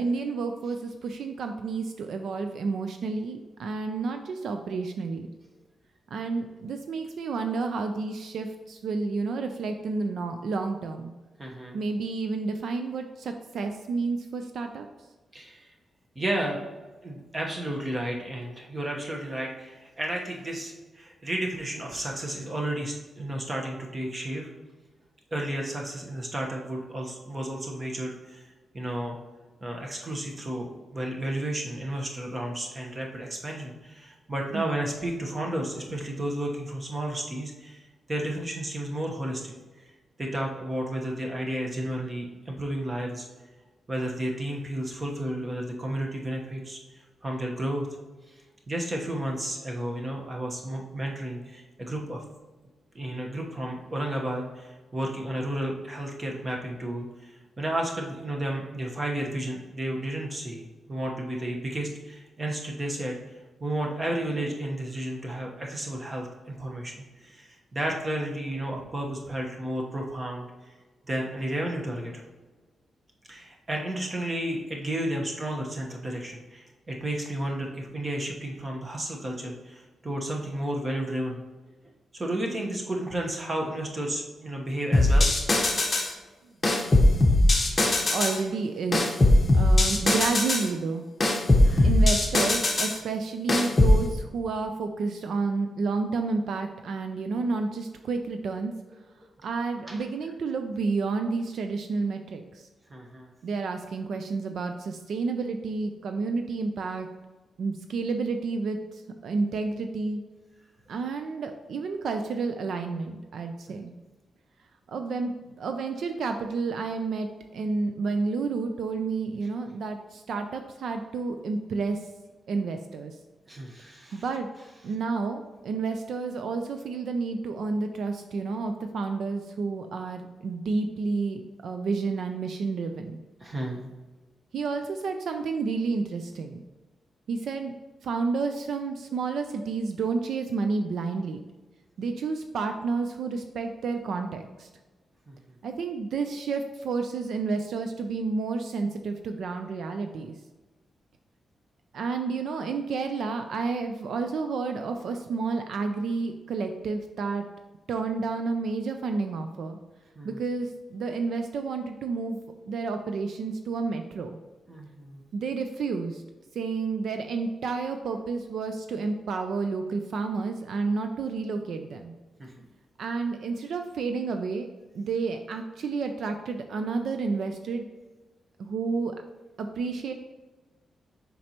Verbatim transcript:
Indian workforce is pushing companies to evolve emotionally and not just operationally. And this makes me wonder how these shifts will, you know, reflect in the no- long term. Mm-hmm. Maybe even define what success means for startups. Yeah, absolutely right, and you're absolutely right. And I think this redefinition of success is already, you know, starting to take shape. Earlier, success in the startup would also was also measured, you know, uh, exclusive through val- valuation, investor rounds, and rapid expansion. But now, when I speak to founders, especially those working from smaller cities, their definition seems more holistic. They talk about whether their idea is genuinely improving lives, whether their team feels fulfilled, whether the community benefits from their growth. Just a few months ago, you know, I was mo- mentoring a group of, you know, group from Aurangabad working on a rural healthcare mapping tool. When I asked, you know, them their five-year vision, they didn't say we want to be the biggest. Instead, they said we want every village in this region to have accessible health information. That clarity, you know, of purpose felt more profound than any revenue target. And interestingly, it gave them stronger sense of direction. It makes me wonder if India is shifting from the hustle culture towards something more value driven. So, do you think this could influence how investors, you know, behave as well? Already is. Um, gradually, though, investors, especially those who are focused on long-term impact and you know not just quick returns, are beginning to look beyond these traditional metrics. Mhm. They are asking questions about sustainability, community impact, mm, scalability with integrity, and even cultural alignment, I'd say. A, ven- a venture capital I met in Bengaluru told me, you know, that startups had to impress investors. But now investors also feel the need to earn the trust, you know, of the founders who are deeply uh, vision and mission driven. Hmm. He also said something really interesting. He said founders from smaller cities don't chase money blindly. They choose partners who respect their context. I think this shift forces investors to be more sensitive to ground realities. And you know, in Kerala, I've also heard of a small agri collective that turned down a major funding offer because the investor wanted to move their operations to a metro. They refused, saying their entire purpose was to empower local farmers and not to relocate them. And instead of fading away, they actually attracted another investor who appreciate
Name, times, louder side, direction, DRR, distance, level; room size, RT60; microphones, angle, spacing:
voice 1, 0.0-5.3 6.1-11.1 11.7-14.9 34.5-34.7 87.9-89.2 89.5-91.0 91.8-98.7 99.4-102.7 103.4-107.1 107.6-110.2 110.9-113.9 114.9-115.3 115.6-122.1 122.5-123.2 124.1-124.5 124.8-133.2 134.5-136.6 137.3-137.7 138.0-141.4 142.0-144.7 145.6-150.4 151.9-157.4 157.9-159.8 160.2-162.4 162.7-164.4 165.3-166.2 166.5-172.1 173.0-174.7 174.9-177.9 178.6-179.1 179.6-180.1, right 4 dB, 70° right, 6 dB, 0.4 m, -30 dB
voice 2, 11.4-11.8 15.3-15.7 16.1-16.6 17.0-24.5 25.3-28.4 28.7-29.2 29.6-37.8 38.1-39.5 40.2-43.3 43.9-46.8 47.2-47.9 48.7-52.2 52.9-60.6 60.9-63.2 63.6-70.5 71.1-72.2 73.3-81.4 82.1-85.3 91.6-91.9 99.9-100.0 102.9-103.3 113.7-113.8 123.5-124.2 133.4-133.9 145.3-145.4 160.1-160.4 164.7-165.2 172.4-172.6, right 1 dB, 20° right, 0 dB, 1.1 m, -32 dB
sound 1, 84.9-86.1 86.6-88.4 88.9-90.7 91.2-93.0 93.5-94.0, left 1 dB, 20° left, 0.9 m, -20 dB
7.5 x 5.3 x 2.9 m, 1.2 s
wide cardioid pair, 170°, 0 cm